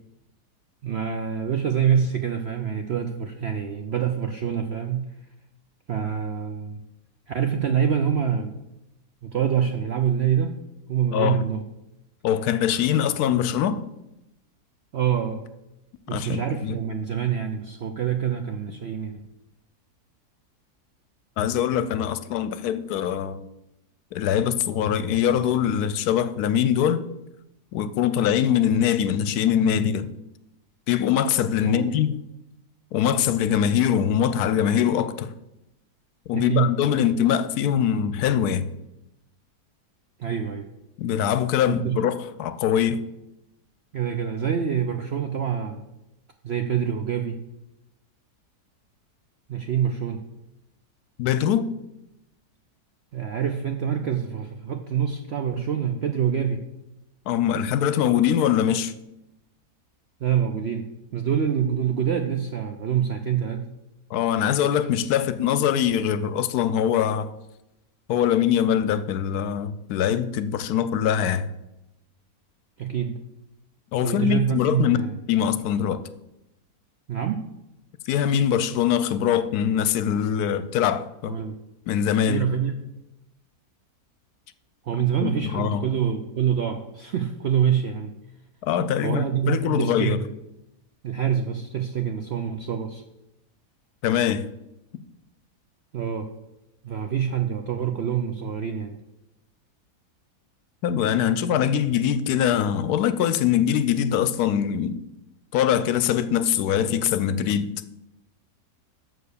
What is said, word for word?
ما باشا زي ميسي كده فاهم، يعني اتولد في برش... يعني بدأ في برشلونة فاهم. ف عارف انت اللعيبة اللي هما اتولدوا عشان يلعبوا النادي ده، هما هو اه، منهم. هو كان ناشئين اصلا برشلونة. اه بس مش عشان عارف هو كده من زمان يعني، بس هو كده كده كان ناشئين يعني. عايز اقول لك انا اصلا بحب آه، اللعيبه الصغيرين دول، شبه لامين دول، ويكونوا طالعين من النادي، من ناشئين النادي ده، بيبقوا مكسب ما هو للنادي ومكسب لجماهيره ومتعه لجماهيره اكتر، وبيبقى اكيد. عندهم الانتماء فيهم حلو يعني، ايوه ايوه. بيلعبوا كده انت شو- بروح قويه. كده كده زي برشلونة طبعا، زي بيدري وجافي ناشئين برشلونة. بيدرو. عارف انت مركز في خط النص بتاع برشلونة بيدري وجافي؟ هم لحد دلوقتي موجودين ولا مش؟ لا موجودين، بس دول دول الجداد لسه بقالهم سنتين ثلاثة. اه، انا عايز اقول لك مش لافت نظري غير اصلا هو هو لامين يامال ده في ال- في لعيبه برشلونه كلها يعني. أكيد. هو طب فيها أنت مين شايف خبرات من الناس مثلا. القديمه اصلا دلوقتي؟ نعم. فيها مين برشلونه خبرات من الناس اللي بتلعب هو من في زمان؟ رافينيا. هو من زمان مفيش حد، اه كله كله ضاع كله ماشي يعني. اه، هو تقريبا قاعد الفريق دلوقتي كله تير اتغير. شتيجن، الحارس بس تير شتيجن، بس هو متصاب أصلا. كمان اه فمفيش حد، يعتبر كلهم صغيرين يعني. حلو، يعني هنشوف على جيل جديد كده. والله كويس ان الجيل الجديد ده اصلا طالع كده ثابت نفسه وعارف يكسب مدريد.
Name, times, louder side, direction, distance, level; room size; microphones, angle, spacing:
voice 1, 0.8-5.1 5.9-6.8 7.3-8.6 9.2-10.6 10.9-11.6 14.9-15.4 16.1-19.2 31.6-32.0 36.3-36.7 40.2-40.7 41.7-42.1 43.9-45.9 46.4-47.4 49.5-50.2 53.1-56.6 60.2-63.7 72.8-73.2 74.0-75.1 77.1-77.5 81.3-81.6 82.3-82.8 84.8-88.1 89.0-90.3 91.0-93.0 95.9-96.3 96.8-99.0, right 8 dB, 65° right, 0.6 m, -26 dB
voice 2, 11.1-11.5 12.2-13.8 16.1-16.8 21.4-23.4 24.1-27.0 27.7-30.1 30.9-32.1 32.9-35.3 36.3-38.7 41.0-43.0 51.2-51.6 57.3-58.9 64.1-67.3 68.1-71.5 73.9-75.0 75.3-76.0 78.1-81.4 81.9-82.5 85.2-85.8 88.6-90.2 94.0-94.4 100.8-105.0 105.5-107.7, left 9 dB, 75° left, 1.0 m, -23 dB
6.8 x 6.4 x 6.7 m
omnidirectional pair, 1.7 m